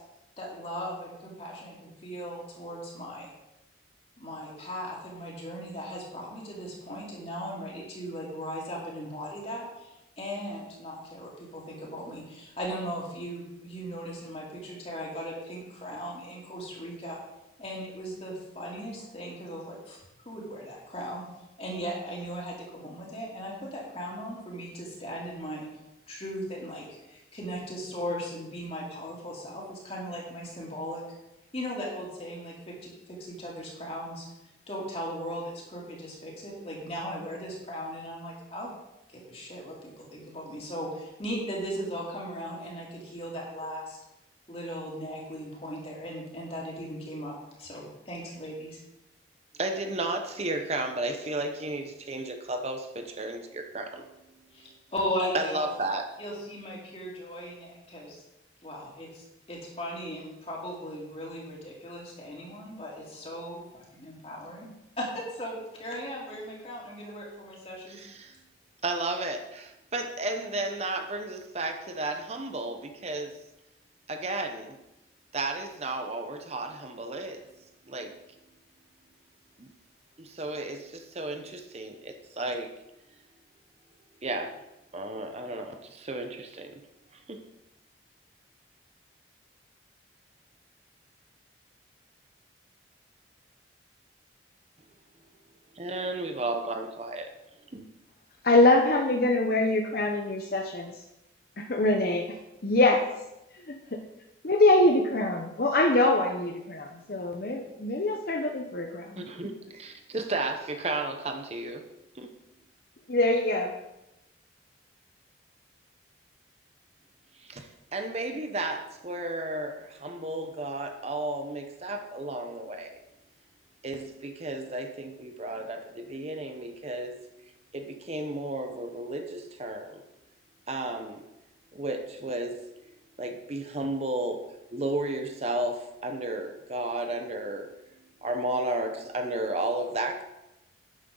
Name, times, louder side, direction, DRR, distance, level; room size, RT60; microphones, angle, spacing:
voice 1, 0.4-3.3 4.2-17.2 17.6-20.0 20.2-21.2 21.6-25.7 26.1-31.0 31.5-34.3 34.7-38.7 39.1-44.0 44.5-48.8 54.5-54.6 54.9-55.7 56.2-58.2 58.6-64.7 65.0-68.0, equal, 35° left, -4 dB, 3.4 m, -37 dB
voice 2, 49.6-54.1 55.3-56.1 67.9-68.3 68.8-73.3 74.1-74.8 75.3-77.4 77.9-78.1 79.6-79.7 80.2-82.7 84.2-84.5 84.9-86.7 87.3-87.4 95.8-97.3 97.7-97.9 109.2-111.8 112.1-112.3 117.4-123.0 123.8-127.2 127.7-130.0 130.7-131.2 131.7-132.6 133.2-134.4 134.7-137.7 138.2-140.2, right 2 dB, 35° right, 5 dB, 0.9 m, -33 dB
voice 3, 98.4-100.9 101.6-102.3 102.6-103.0 103.7-104.0 104.4-109.5 113.1-113.7, left 2 dB, 55° left, 3 dB, 0.9 m, -24 dB
11.5 x 9.9 x 3.9 m, 0.92 s
head